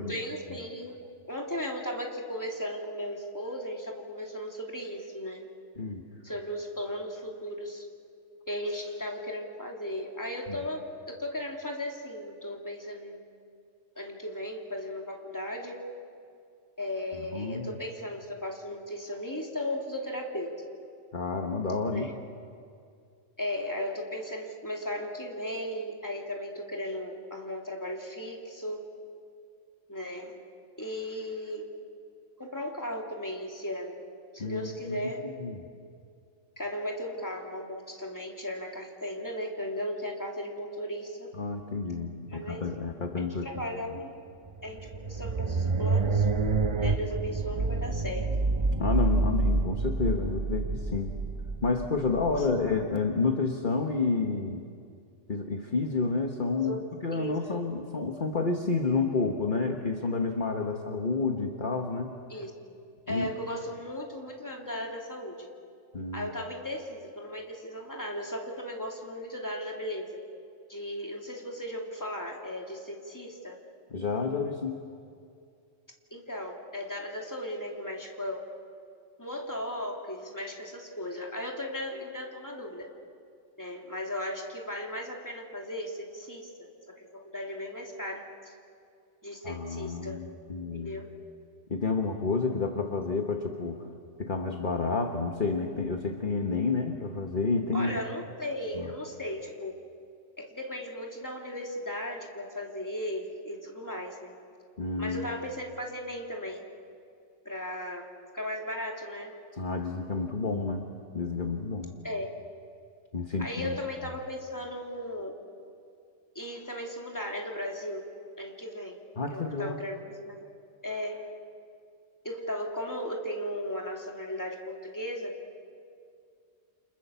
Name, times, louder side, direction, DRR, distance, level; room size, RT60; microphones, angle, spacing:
voice 1, 0.1-5.4 6.2-7.9 8.5-13.3 14.0-15.8 16.8-20.7 21.9-22.1 23.4-28.9 29.9-30.4 30.8-31.7 32.4-34.0 34.3-35.3 36.6-41.3 42.3-42.6 43.2-44.1 44.6-46.3 46.7-48.4 52.4-52.6 56.6-56.8 57.1-57.6 62.3-62.7 63.1-65.5 66.1-70.2 70.7-73.6 76.1-78.5 79.2-82.9 83.6-88.5 89.2-90.2 90.7-91.1 97.7-99.8 100.4-104.3 105.0-106.6 107.4-109.3 112.0-112.3 113.4-115.4 116.3-118.1 118.4-119.0 119.3-120.4 120.8-121.3 122.2-125.4, left 1 dB, 15° left, 0 dB, 2.8 m, -36 dB
voice 2, 17.3-17.7 21.1-22.1 34.4-35.0 35.2-35.7 41.4-43.5 48.8-51.1 51.6-54.6 55.3-62.1 63.1-63.3 65.9-66.3 73.9-74.8 89.4-91.0 91.7-93.8 94.2-98.0 98.7-98.9 104.8-105.3 109.5-110.9 111.1-111.9 113.1-113.8 119.2-119.8, left 4 dB, 40° left, 3 dB, 1.5 m, -30 dB
sound 1, 44.5-52.8, right 3 dB, 30° right, 0.6 m, -28 dB
30.0 x 26.5 x 7.1 m, 2.3 s
omnidirectional pair, 1.3 m